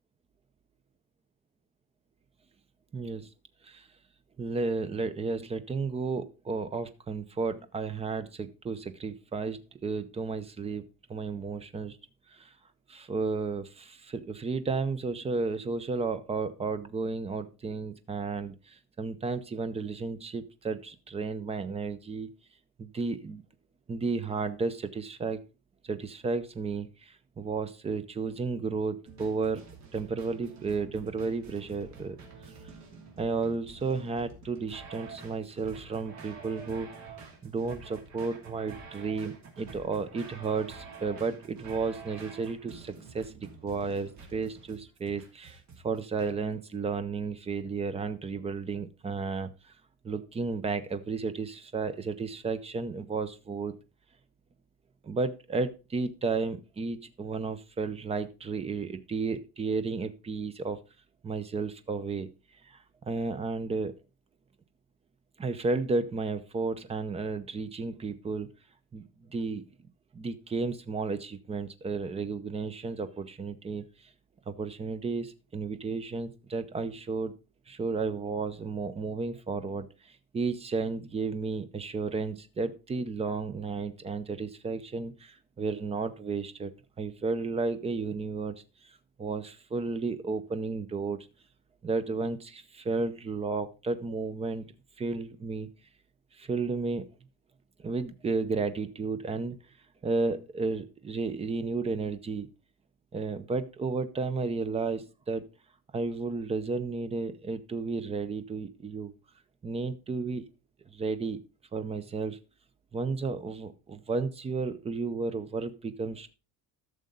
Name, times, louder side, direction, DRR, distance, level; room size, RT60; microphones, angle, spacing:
voice 1, 2.9-3.3 3.6-3.9 4.4-10.8 11.1-12.0 12.3-12.5 12.9-22.3 22.8-23.4 23.9-25.4 25.8-29.6 29.9-32.2 33.2-45.6 45.8-49.5 50.0-53.7 55.0-60.8 61.2-62.3 62.6-62.8 63.1-63.9 65.4-68.5 68.9-69.6 70.1-73.9 74.5-77.3 77.7-86.7 87.0-88.5 89.2-91.2 91.8-94.7 95.0-95.7 96.4-97.1 97.8-99.6 100.0-102.5 103.1-105.5 105.9-109.1 109.6-110.4 110.9-111.4 111.7-112.4 112.9-116.3, right 4 dB, 15° right, 11 dB, 0.6 m, -33 dB
sound 1, 29.1-46.3, right 4 dB, 45° right, 2.9 m, -48 dB
13.0 x 6.5 x 3.9 m, 0.30 s
cardioid pair, 175°, 38 cm